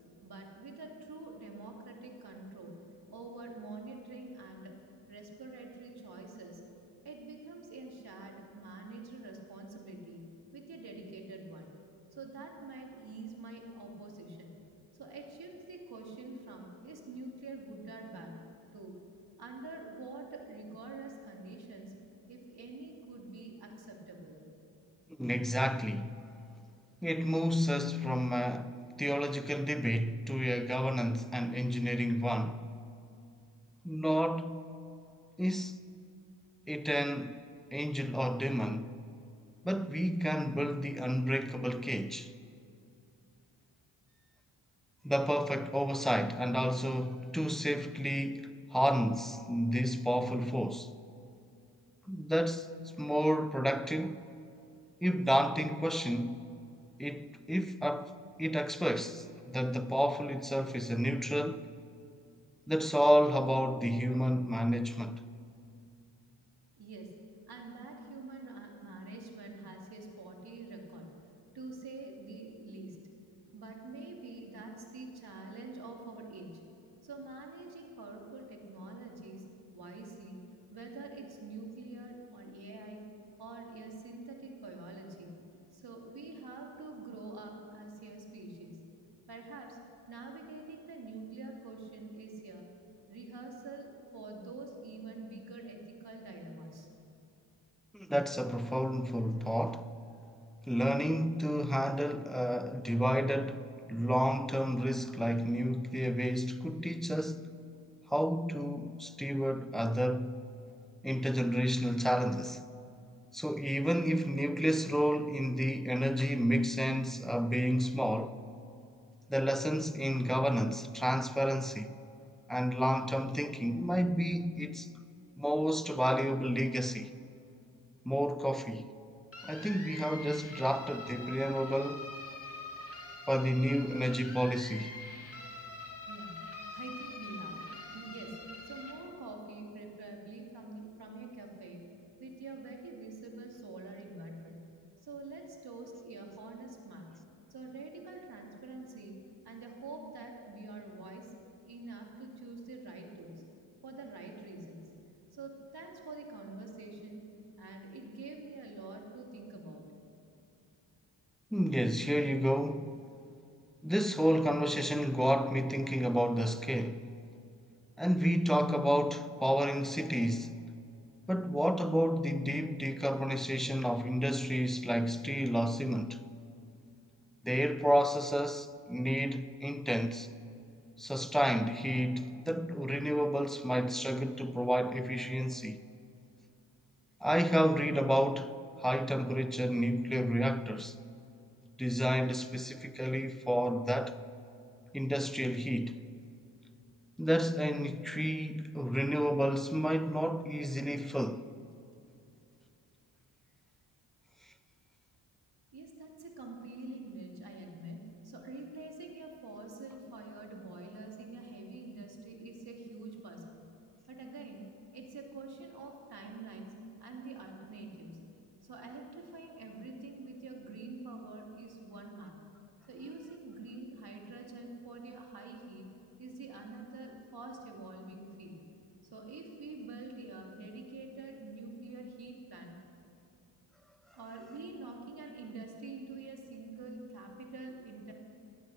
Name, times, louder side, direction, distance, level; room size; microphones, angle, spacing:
voice 1, 0.2-2.8 3.1-4.8 5.1-6.6 7.0-10.2 10.5-11.7 12.1-14.6 15.0-18.4 18.7-19.0 19.4-21.9 22.3-24.4 44.1-44.4 66.8-67.1 67.5-71.1 71.5-73.0 73.5-76.6 77.0-83.0 83.4-85.3 85.7-88.8 89.3-89.8 90.1-92.7 93.1-96.9 136.1-136.4 136.7-137.6 137.9-138.4 138.6-141.8 142.2-144.6 145.0-147.1 147.5-149.2 149.4-151.3 151.7-153.3 153.8-154.9 155.3-157.2 157.6-159.8 205.7-213.6 214.1-216.7 217.0-218.2 218.6-222.4 222.9-225.9 226.2-228.6 229.1-232.8 234.1-238.1, right 3 dB, 50° right, 2.9 m, -46 dB
voice 2, 25.2-26.2 27.0-32.7 33.8-34.7 35.4-35.8 36.7-37.4 37.7-39.0 39.6-42.3 45.0-50.9 52.1-54.2 55.0-56.4 57.0-58.1 58.4-61.7 62.7-65.2 97.9-99.9 100.7-107.5 108.1-110.4 111.0-112.6 113.3-118.4 119.3-122.0 122.5-124.9 125.4-127.1 128.1-128.9 129.4-132.1 133.3-134.9 161.5-163.0 163.8-167.1 168.0-170.6 171.3-176.2 177.4-180.3 181.0-185.8 187.2-190.9 191.8-194.2 194.9-196.0 197.2-201.4, equal, ahead, 0.5 m, -31 dB
sound 1, 129.3-138.9, left 3 dB, 30° left, 2.4 m, -45 dB
17.0 x 11.0 x 6.6 m
cardioid pair, 75°, 47 cm